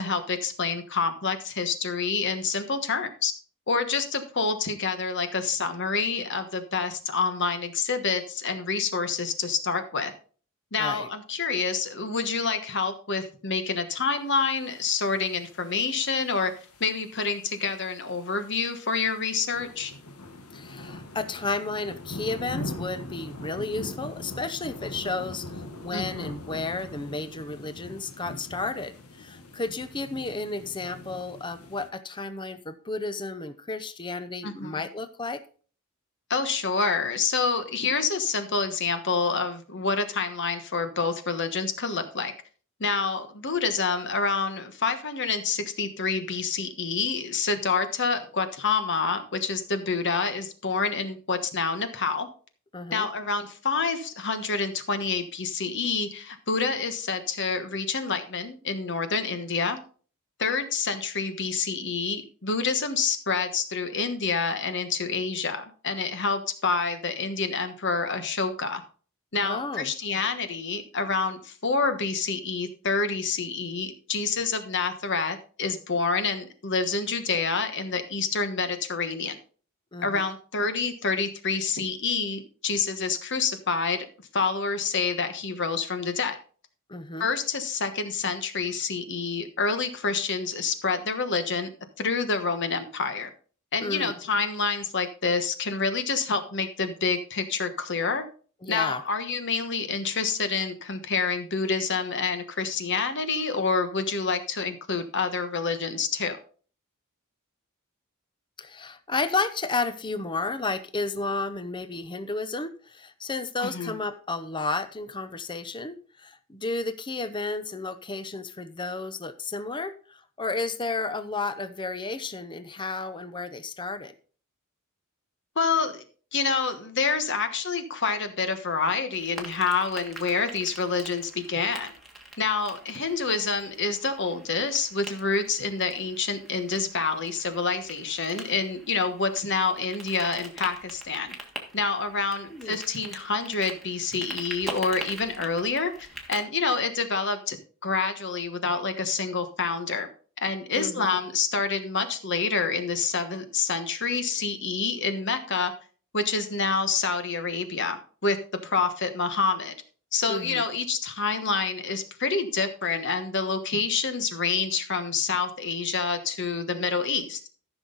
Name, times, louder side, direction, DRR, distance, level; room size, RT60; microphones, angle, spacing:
voice 1, 0.0-3.3 3.7-10.1 10.7-16.5 16.8-19.9 25.9-26.3 34.4-34.8 36.3-42.3 42.8-52.3 52.9-59.8 60.4-68.8 69.3-79.4 80.0-84.0 84.3-86.4 87.2-91.7 92.0-93.3 93.7-98.2 98.7-106.4 113.6-113.9 125.6-126.0 126.3-131.9 132.4-141.3 141.7-147.6 147.8-150.1 150.4-155.7 156.1-158.4 158.6-159.7 160.1-167.4, left 4 dB, 55° left, 9 dB, 1.3 m, -27 dB
sound 1, 14.7-31.9, left 1 dB, 90° left, 1.3 m, -42 dB
voice 2, 20.5-35.4 52.7-53.1 69.4-69.9 79.9-80.3 86.9-87.3 93.8-94.2 98.6-99.0 108.6-124.1 142.5-142.8 150.7-151.2 160.3-160.6, left 3 dB, 20° left, 12 dB, 0.7 m, -32 dB
sound 2, 129.1-146.4, right 1 dB, ahead, 1.7 m, -43 dB
14.0 x 6.2 x 4.0 m, 0.41 s
head